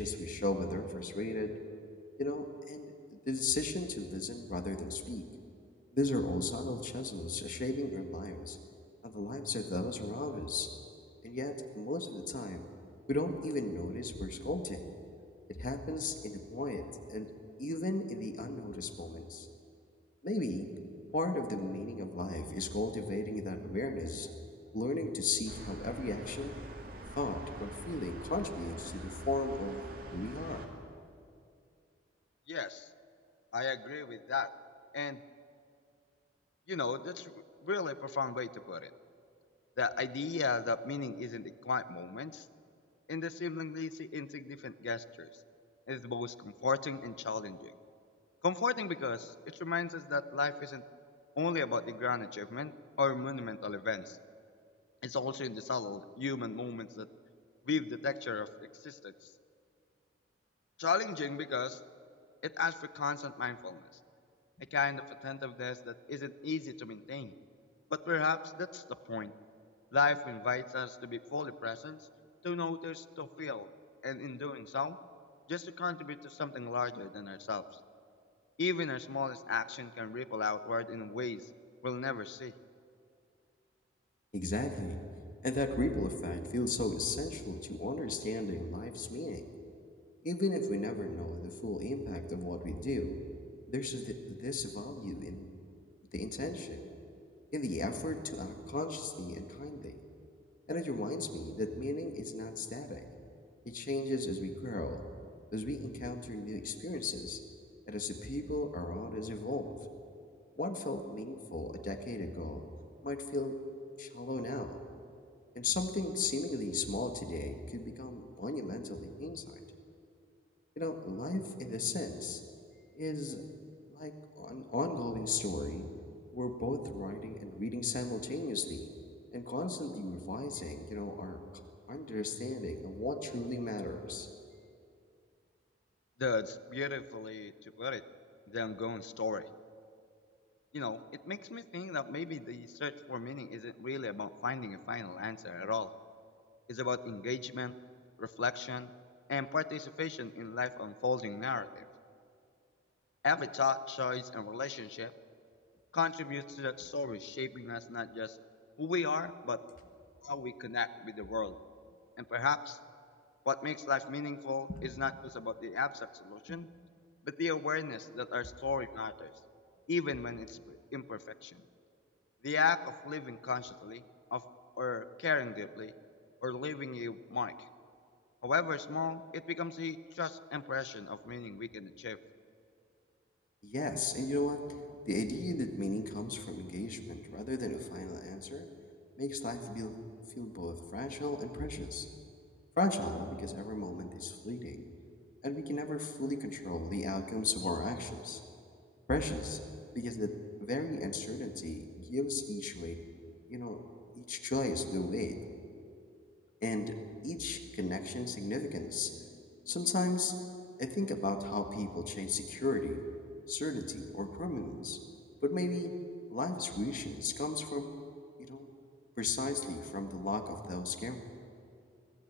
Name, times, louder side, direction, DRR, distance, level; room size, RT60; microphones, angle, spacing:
voice 1, 0.0-1.5 2.2-5.3 5.9-8.6 9.0-10.7 11.2-12.6 13.1-14.8 15.5-17.3 17.6-19.5 20.2-20.7 21.1-24.3 24.7-26.5 27.2-29.8 30.1-30.6 84.3-85.0 85.4-89.5 90.2-93.2 93.7-95.5 96.1-96.9 97.5-100.0 100.7-103.0 103.6-105.0 105.5-107.4 107.9-109.8 110.6-112.6 113.0-113.5 114.0-114.8 115.6-119.6 120.8-122.4 122.9-123.4 123.9-125.9 126.3-128.9 129.3-131.4 131.9-134.3 164.7-164.9 166.5-166.6 183.6-188.7 189.2-189.9 190.4-192.1 192.8-194.8 195.4-198.4 199.1-199.6 200.0-200.3 200.6-203.0 203.5-203.8 204.2-205.4 206.6-207.0 207.2-209.3 209.7-210.3 210.8-213.0 213.5-215.0 215.4-215.9 216.3-217.8 218.5-218.7 219.2-221.2, left 2 dB, 45° left, 6 dB, 1.7 m, -36 dB
sound 1, 25.4-30.7, right 1 dB, 50° right, 2.4 m, -46 dB
voice 2, 32.5-32.9 33.5-34.5 34.9-35.2 36.7-38.9 39.8-42.5 43.1-45.3 45.9-47.7 48.4-49.3 49.6-50.8 51.4-52.7 53.0-54.2 55.0-57.1 57.6-58.5 58.8-59.1 60.8-61.8 62.4-63.8 64.7-67.3 67.9-69.3 69.9-72.0 72.4-73.7 74.0-75.0 75.5-77.6 78.6-81.4 81.8-82.5 136.2-138.0 138.5-139.4 140.7-141.0 141.3-145.9 146.7-147.7 148.2-148.9 149.3-151.9 153.2-155.1 155.9-158.4 158.8-159.6 160.2-161.6 162.2-162.8 163.5-166.7 167.2-169.3 169.9-171.6 172.4-174.0 174.3-174.4 174.8-175.9 176.4-177.5 178.4-182.2, left 5 dB, 80° left, 15 dB, 0.7 m, -35 dB
24.5 x 16.5 x 8.7 m, 2.4 s
head